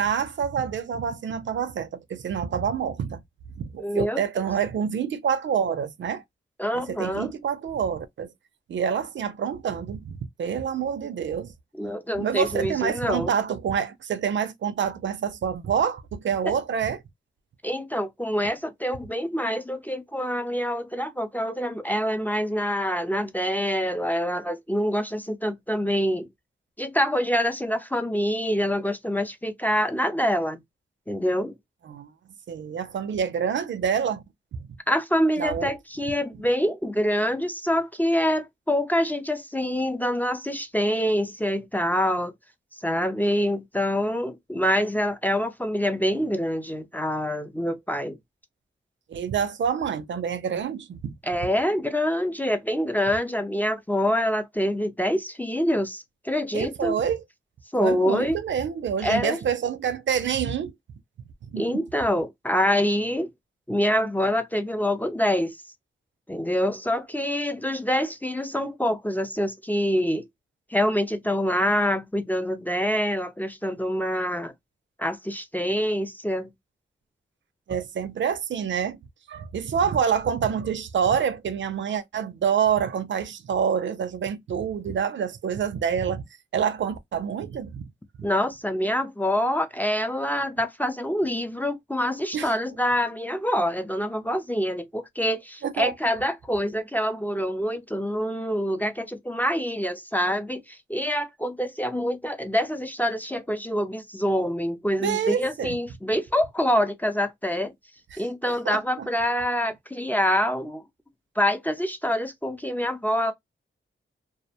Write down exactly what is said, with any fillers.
Graças a Deus a vacina estava certa, porque senão estava morta. Porque Meu o tétano é com vinte e quatro horas, né? Uhum. Você tem vinte e quatro horas. E ela assim, aprontando, pelo amor de Deus. Não, eu não Mas você tem mais não. contato com você tem mais contato com essa sua avó do que a outra, é? Então, com essa eu tenho bem mais do que com a minha outra avó, porque a outra ela é mais na, na dela, ela não gosta assim tanto também de estar rodeada assim da família, ela gosta mais de ficar na dela, entendeu? Ah, sim. A família é grande dela? A família até que é bem grande, só que é pouca gente assim dando assistência e tal, sabe? Então, mas é, é uma família bem grande, a do meu pai. E da sua mãe também é grande? É grande, é bem grande. A minha avó, ela teve dez filhos, acredita? E foi? Foi. Foi muito mesmo. Hoje em dia as pessoas não querem ter nenhum. Então, aí minha avó, ela teve logo dez, entendeu? Só que dos dez filhos são poucos, assim, os que realmente estão lá cuidando dela, prestando uma assistência. É sempre assim, né? E sua avó, ela conta muita história, porque minha mãe adora contar histórias da juventude, das coisas dela. Ela conta muito? Nossa, minha avó, ela dá para fazer um livro com as histórias da minha avó, é Dona Vovozinha ali, porque é cada coisa que ela morou muito num lugar que é tipo uma ilha, sabe? E acontecia muita, dessas histórias tinha coisa de lobisomem, coisas bem assim, bem folclóricas até, então dava para criar um, baitas histórias com que minha avó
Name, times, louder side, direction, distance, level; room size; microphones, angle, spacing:
voice 1, 0.0-3.2 3.7-6.2 6.9-8.3 8.7-11.5 12.2-17.0 31.9-32.1 32.5-34.2 35.4-35.7 49.1-51.1 56.5-57.2 57.8-60.7 61.5-61.8 77.7-79.0 79.3-86.2 86.5-87.9 92.3-92.5 95.6-95.9 105.0-105.8 108.1-108.8, right 7 dB, 65° right, 0.4 m, -27 dB
voice 2, 3.8-4.2 6.6-7.3 11.7-13.3 16.5-16.6 17.6-26.3 26.8-30.6 31.1-31.5 34.9-42.3 42.7-48.2 51.2-57.0 57.7-58.4 59.0-59.4 61.6-63.3 63.7-65.6 66.3-70.3 70.7-74.5 75.0-76.5 88.2-107.7 108.2-110.8 111.4-113.3, equal, 10° left, 0.4 m, -26 dB
2.4 x 2.1 x 2.7 m
wide cardioid pair, 115°, 21 cm